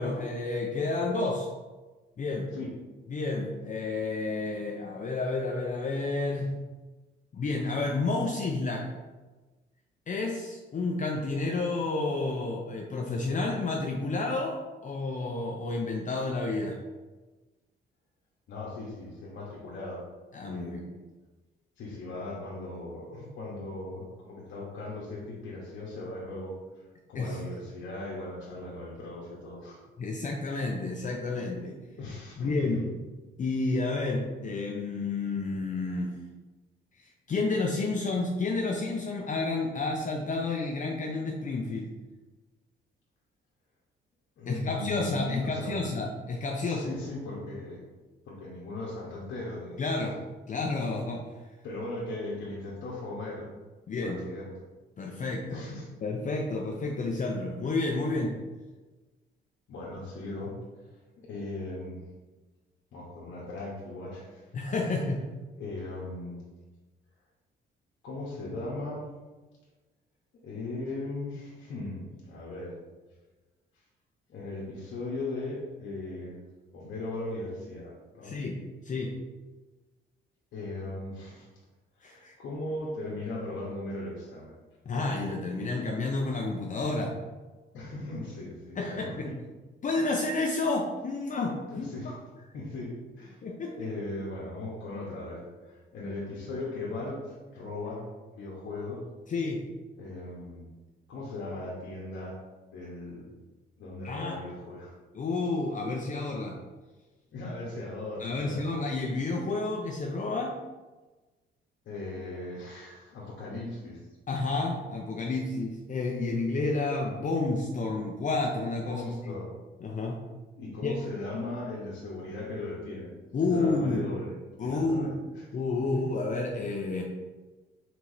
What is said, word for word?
Eh, quedan dos. Bien, Sí. bien. Eh, a ver, a ver, a ver, a ver. Bien, a ver, Moses Islam. ¿Es un cantinero eh, profesional, matriculado o, o inventado en la vida? No, sí, sí, sí, es matriculado. Ah, muy Eh, bien. sí, sí, va cuando, cuando como que está buscando cierta inspiración, se va luego como a la universidad y bueno, charla con el profe, todo. Exactamente, exactamente. Bien. Y a ver, em, ¿quién de los Simpsons, quién de los Simpsons ha, gran- ha saltado el Gran Cañón de Springfield? Es Mm, capciosa, es ninguno sabe. capciosa, es Sí, capcioso. sí, porque, porque ninguno saltó entero, digamos. Claro, claro. Pero bueno, el que, el que lo intentó fue Homero, por Bien, accidente. perfecto. Perfecto, perfecto, Lisandro. Muy bien, muy bien. Bueno, sigo. Em, vamos con una tranqui igual. Em, ¿cómo se llama? Em, hmm, a ver, en el episodio de eh, Homero va a la universidad, ¿no? Sí, sí. Em, ¿cómo termina aprobando Homero el examen? Ah, y lo terminan cambiando con la computadora. Sí, sí, algo. ¿Pueden hacer eso? No. Sí, sí. Eh, bueno, vamos con otra, a ver. En el episodio que Bart roba videojuegos, Sí. em, ¿cómo se llama la tienda del, donde roba Ah, videojuegos? uh, a ver si ahorra. A ver si A ahorra, ver si claro. ahorra. ¿Y el videojuego que se roba? Eh, Apocalipsis. Ajá, Apocalipsis. Eh, y en inglés era Bone Storm cuatro, una cosa así. Monster. Ajá. ¿Y cómo Bien. se llama el de seguridad que lo detiene? Esa va Uh, de doble. Esa es uh, doble. uh, uh, a ver. eh,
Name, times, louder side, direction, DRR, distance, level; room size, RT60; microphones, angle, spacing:
voice 1, 0.0-1.5 2.2-2.5 3.1-6.5 7.3-8.9 10.1-16.8 20.3-20.8 27.1-27.4 30.0-31.8 32.4-32.8 33.4-36.1 37.0-41.9 44.5-47.0 49.8-50.2 50.5-51.2 53.9-54.2 55.0-55.6 56.0-58.4 64.5-65.3 78.2-78.6 78.8-79.1 82.0-82.3 84.9-87.1 88.8-89.3 89.8-92.1 93.4-93.9 99.3-99.7 104.0-104.4 105.1-106.6 108.2-110.5 114.3-119.3 119.8-120.2 120.8-120.9 123.3-124.0 124.6-125.2 125.5-127.0, left 3 dB, 40° left, 0 dB, 0.6 m, -30 dB
voice 2, 18.5-20.1 20.4-20.9 21.8-26.8 27.1-29.8 32.0-32.9 44.4-45.9 46.6-47.8 48.3-50.1 51.6-53.5 54.0-54.5 55.5-55.9 59.7-60.6 61.2-62.0 62.9-64.4 65.6-66.3 68.0-69.1 70.4-72.8 74.3-76.4 76.7-78.4 80.5-81.5 82.0-84.5 87.7-89.4 91.7-92.2 92.5-93.4 93.7-99.0 100.0-100.7 101.1-102.4 102.7-103.3 103.8-104.9 107.3-108.7 111.8-114.0 118.7-119.5 120.6-123.2 123.5-124.3 124.6-125.5 125.9-126.1, left 2 dB, 70° left, -5 dB, 1.1 m, -38 dB
4.5 x 4.2 x 2.7 m, 1.2 s
cardioid pair, 90°, 20 cm